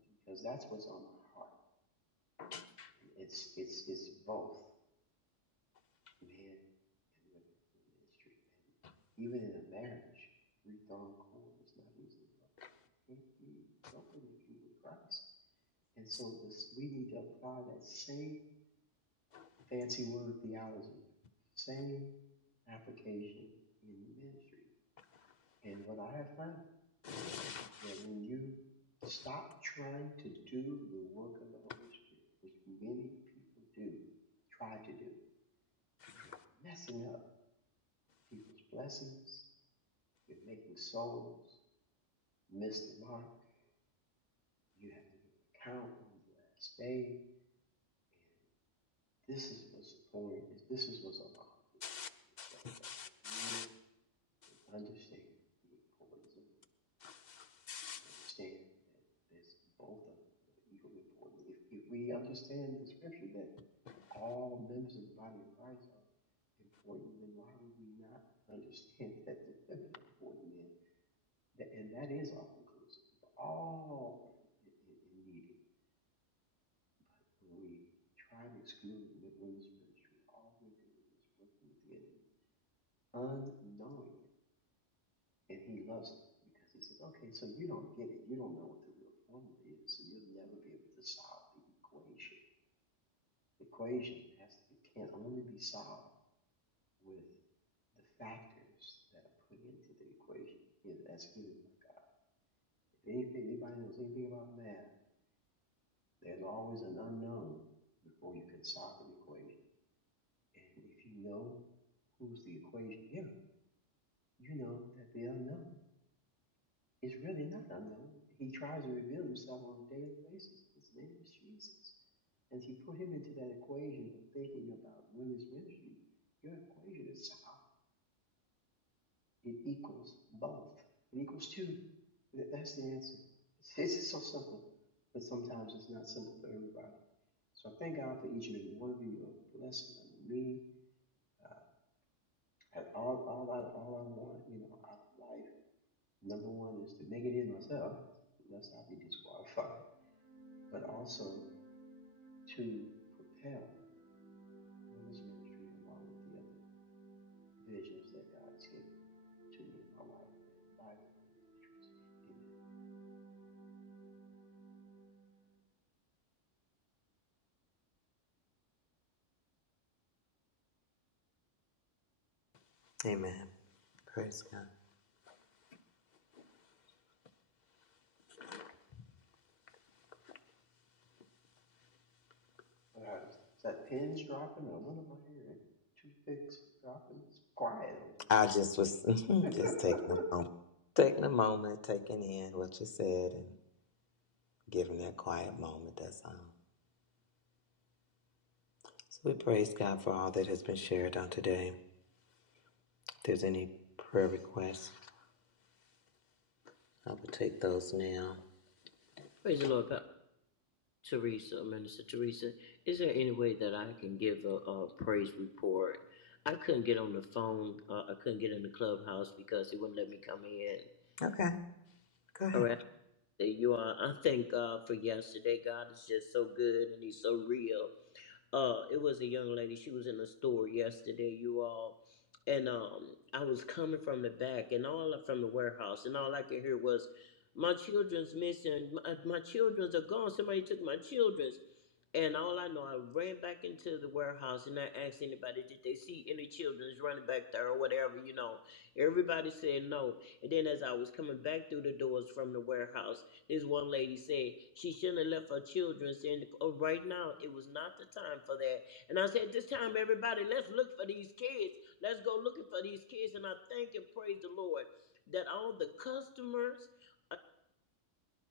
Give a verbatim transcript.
because that's what's on my heart. It's, it's, it's both man and women in ministry. And even in a marriage, three thorn cord is not easily broken. Can't be broken if you're with Christ. And so this, we need to apply that same fancy word theology, same application in the ministry. And what I have found that when you stop trying to do the work of the Holy Spirit, which many people do, try to do, messing up people's blessings, you're making souls miss the mark, you have to give account on the last day, and this is what's the point, is this is what's on my heart. You understand the importance of it. Understand that there's both of them that are equally important. If, if we understand the scripture that all members of the body of Christ are important, then why would we not understand that the women are important men? That, and that is all inclusive. All in, in needed. But when we try to exclude the women's ministry, all we do is working with the enemy, unknowingly. And he loves it because he says, okay, so you don't get it. You don't know what the real formula is, so you'll never be able to solve the equation. The equation has to, it can only be solved with the factors that are put into the equation that's given by God. If anything, anybody knows anything about math, there's always an unknown before you can solve an equation. And if you know who's the equation giver, you know that the unknown is really not unknown. He tries to reveal himself on a daily basis. His name is Jesus. And if you put him into that equation of thinking about women's ministry, your equation is solved. It equals both. It equals two. That's the answer. It's, it's so simple, but sometimes it's not simple for everybody. So I thank God for each and every one of you. You're a blessing unto me. Uh, all, all, I, all I want, you know, out of life, number one is to make it in myself, lest I be disqualified, but also to propel women's ministry along with the other visions that God has given to me in my life and Bible ministries. Amen. Amen. Praise God. Uh, is that pins dropping or what am I hearing? Toothpicks dropping? It's quiet. I just was just taking a moment, taking a moment, taking in what you said and giving that quiet moment, that's all. So we praise God for all that has been shared on today. If there's any prayer requests, I will take those now. Praise the Lord. God. Teresa, Minister Teresa, is there any way that I can give a, a praise report? I couldn't get on the phone. Uh, I couldn't get in the clubhouse because it wouldn't let me come in. Okay. Go ahead. All right. There you are. I thank God for yesterday. God is just so good and he's so real. Uh, it was a young lady. She was in the store yesterday, you all. And um, I was coming from the back and all from the warehouse, and all I could hear was, my children's missing, my, my children's are gone, somebody took my children's. And all I know, I ran back into the warehouse and I asked anybody, did they see any children's running back there or whatever, you know. Everybody said no. And then as I was coming back through the doors from the warehouse, this one lady said she shouldn't have left her children's in the, oh, right now, it was not the time for that. And I said, this time, everybody, let's look for these kids. Let's go looking for these kids. And I thank and praise the Lord that all the customers,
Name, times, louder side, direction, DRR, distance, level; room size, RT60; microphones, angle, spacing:
voice 1, 0.3-1.5 3.0-4.6 6.2-6.6 7.2-7.4 8.2-8.3 9.2-10.3 10.6-12.1 13.1-13.6 13.9-15.3 16.0-18.4 19.7-21.0 21.6-22.1 22.7-23.5 23.8-24.6 25.6-26.6 27.8-28.6 29.0-34.0 34.5-35.2 36.1-37.2 38.3-38.4 38.7-39.4 40.3-41.6 42.5-43.3 44.8-45.0 45.5-47.2 49.3-51.6 52.4-52.9 53.2-53.7 54.5-55.3 56.0-56.4 58.0-58.6 59.3-59.5 59.8-60.2 60.7-63.5 64.1-66.0 66.6-68.2 68.5-70.7 71.5-73.0 73.4-74.4 74.6-75.4 77.4-77.8 78.2-81.0 81.4-82.2 83.1-84.3 85.5-86.2 86.7-91.4 91.9-92.4 93.6-94.6 94.9-96.1 97.0-97.2 98.2-100.5 100.8-101.6 101.8-102.1 103.0-104.9 106.2-107.6 108.0-109.5 110.5-111.6 112.2-113.4 114.4-115.8 117.0-121.9 122.5-126.0 126.4-127.6 129.4-130.6 131.1-131.8 132.3-133.2 133.6-134.6 135.1-136.9 137.5-140.6 141.4-141.6 142.7-145.5 146.2-148.1 148.5-149.8 150.7-151.4 152.5-152.9 153.3-153.7 154.9-156.6 157.6-158.9 159.5-161.0 162.2-162.4 182.9-183.4 183.6-185.6 186.0-188.3 189.4-190.3, left 1 dB, 5° left, 0 dB, 3.1 m, -46 dB
voice 2, 2.4-2.9 8.8-8.9 12.6-12.7 19.3-19.5 27.0-28.0 29.0-29.1 36.0-36.3 51.8-52.1 52.4-53.7 57.0-58.3 173.0-173.5 174.1-174.7 175.3-175.4 178.4-178.7 188.3-190.4 191.0-193.5 194.7-196.5 199.2-201.7 203.2-203.7 204.0-205.0 207.1-208.4 209.2-209.3 209.6-209.7 221.2-221.6 222.3-222.7, left 6 dB, 40° left, 8 dB, 0.8 m, -36 dB
sound 1, 149.9-165.6, right 2 dB, 15° right, 5.2 m, -58 dB
voice 3, 209.4-210.0 211.0-220.9 222.5-222.8 223.4-227.9 228.1-232.2 232.5-241.6 242.1-257.9 258.2-264.9 265.3-267.4, left 8 dB, 70° left, 10 dB, 1.0 m, -37 dB
22.0 x 11.5 x 4.4 m, 0.82 s
omnidirectional pair, 1.3 m